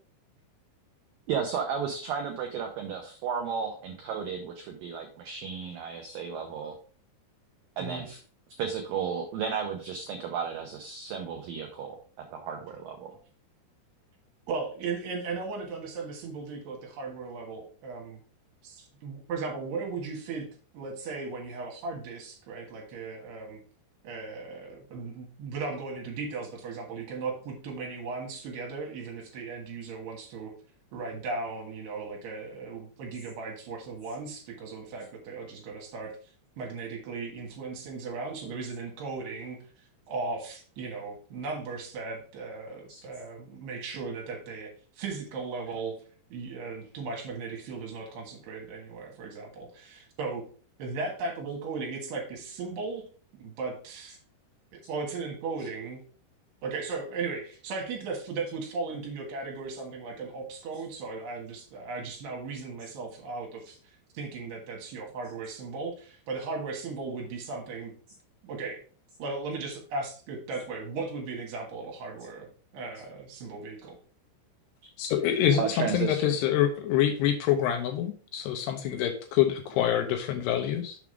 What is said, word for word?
Yeah, so I was trying to break it up into formal and coded, which would be like machine I S A level, and then f- physical. Then I would just think about it as a symbol vehicle at the hardware level. Well, in, in, and I wanted to understand the symbol vehicle at the hardware level. Um, for example, where would you fit, let's say, when you have a hard disk, right? Like, a, um, uh, without going into details, but for example, you cannot put too many ones together, even if the end user wants to write down, you know, like a, a gigabyte's worth of ones, because of the fact that they are just going to start magnetically influence things around. So there is an encoding of, you know, numbers that uh, uh, make sure that at the physical level, uh, too much magnetic field is not concentrated anywhere, for example. So that type of encoding, it's like a symbol, but it's, well, it's an encoding. Okay, so anyway, so I think that that would fall into your category, something like an ops code. So I, I'm just, I just now reason myself out of thinking that that's your hardware symbol, but a hardware symbol would be something, okay, well, let me just ask it that way. What would be an example of a hardware uh, symbol vehicle? So is it something that is re reprogrammable? So something that could acquire different values?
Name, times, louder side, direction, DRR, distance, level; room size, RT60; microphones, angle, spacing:
voice 1, 1.3-6.8 7.8-8.2 8.6-13.2 42.9-43.0 75.6-76.3, right 7 dB, 85° right, 4 dB, 2.0 m, -33 dB
voice 2, 14.5-18.2 18.6-20.5 20.7-23.6 24.0-30.5 30.9-36.1 36.6-39.6 40.1-46.0 46.3-50.5 50.8-53.0 53.4-54.2 54.7-56.0 56.6-63.8 64.1-67.9 68.4-68.8 69.2-72.5 72.7-74.0, right 4 dB, 70° right, 1 dB, 3.6 m, -37 dB
voice 3, 75.0-81.0, left 10 dB, 80° left, 5 dB, 2.6 m, -26 dB
7.3 x 6.1 x 3.5 m, 0.40 s
omnidirectional pair, 5.2 m